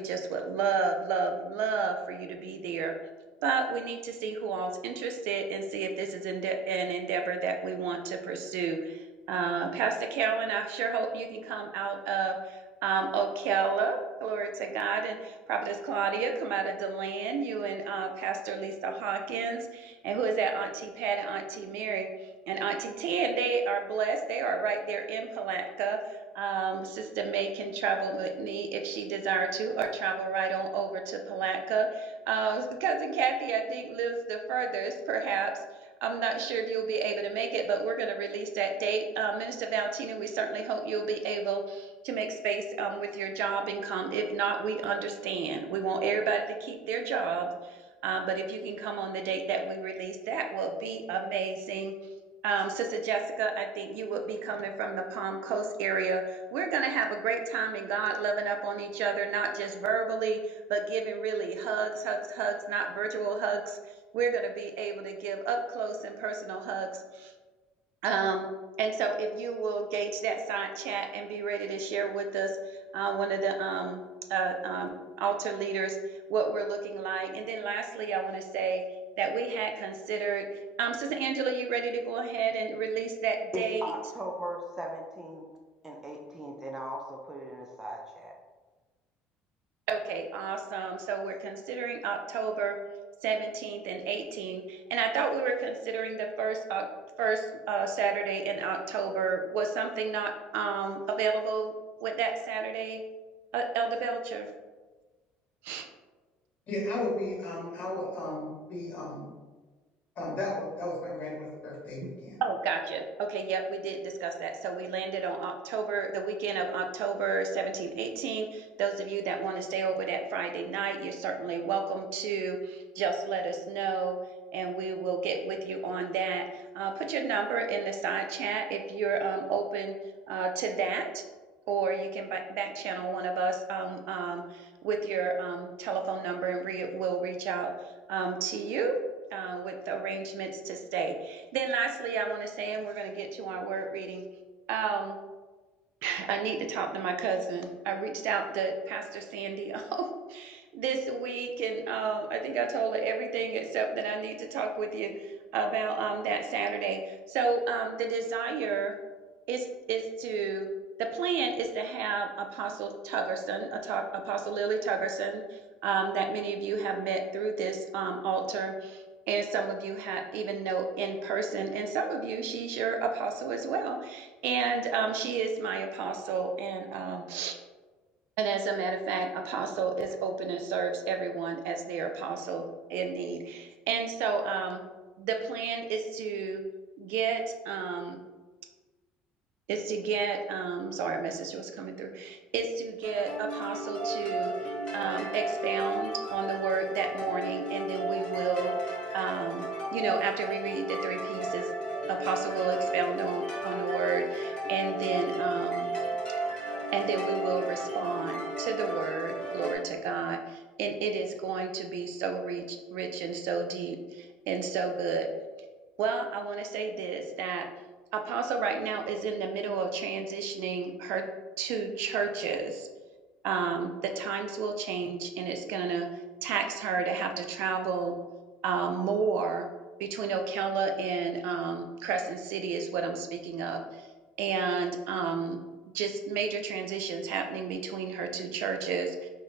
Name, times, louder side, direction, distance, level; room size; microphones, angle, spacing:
voice 1, 0.0-2.9 3.4-22.1 22.5-35.6 36.0-47.8 48.0-51.9 52.4-63.8 64.1-67.3 68.0-68.5 68.8-74.0 74.3-76.0 76.3-78.8 79.2-83.9 89.9-92.8 93.2-96.9 97.2-101.7 102.0-103.0 103.5-104.5 105.6-105.9 112.0-112.1 112.4-124.2 124.5-129.9 130.3-131.2 131.7-137.7 138.1-139.0 139.3-144.2 144.7-145.2 146.0-158.9 159.5-160.7 161.0-177.6 178.4-184.8 185.2-186.6 187.0-188.2 189.7-194.5 194.9-199.7 199.9-201.7 202.1-205.9 206.9-215.3 216.0-217.7 218.1-221.2 221.6-222.9 223.4-226.1 226.4-228.2 228.6-229.7 230.0-234.1 234.4-235.6 235.9-239.3, right 5 dB, 75° right, 0.4 m, -31 dB
voice 2, 83.5-85.5 85.8-88.3, equal, 15° right, 0.4 m, -38 dB
voice 3, 106.7-109.3 110.2-112.4, left 1 dB, 45° left, 1.3 m, -35 dB
sound 1, 193.0-209.7, right 2 dB, 25° left, 1.4 m, -34 dB
4.0 x 2.6 x 3.1 m
cardioid pair, 140°, 4 cm